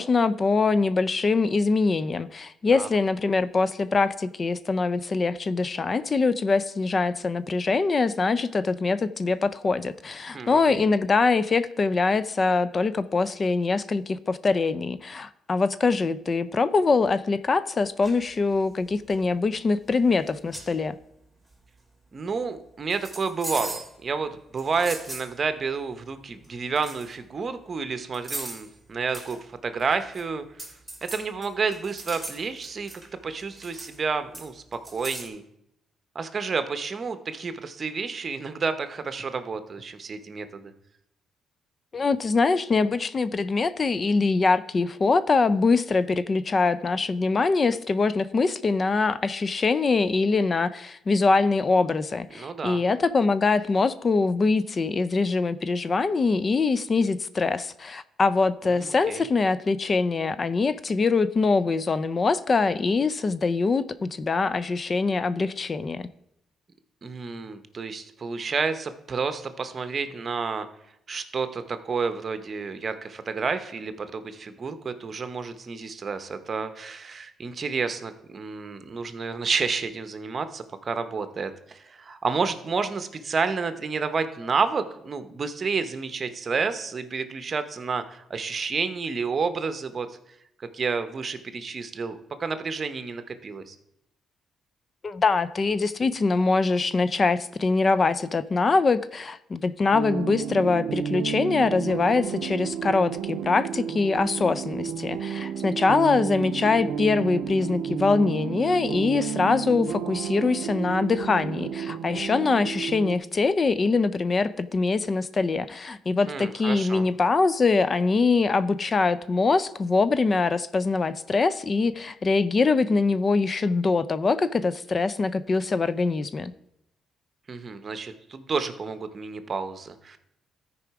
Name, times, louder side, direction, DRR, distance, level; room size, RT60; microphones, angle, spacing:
voice 1, 0.0-21.0 41.9-66.1 95.0-126.5, left 4 dB, 35° left, 15 dB, 0.4 m, -23 dB
voice 2, 10.3-10.8 22.1-30.4 31.0-32.9 33.2-35.4 36.1-40.7 52.3-52.8 58.7-59.3 67.0-70.7 71.1-90.1 90.6-93.8 116.3-117.1 127.5-130.2, right 5 dB, 40° right, 10 dB, 0.9 m, -30 dB
sound 1, 18.0-18.2 18.9-19.2 20.1-20.2 20.5-20.7 22.9-23.9 24.6-25.3 26.4-26.5 26.8-27.1 28.1-28.7 29.1-29.4 29.8-30.2 30.6-33.1 33.4-34.0 34.3-35.3, right 2 dB, 10° right, 2.8 m, -38 dB
sound 2, 99.9-113.2, right 8 dB, 90° right, 0.5 m, -32 dB
13.5 x 4.9 x 4.8 m, 0.79 s
cardioid pair, 90°, 0 cm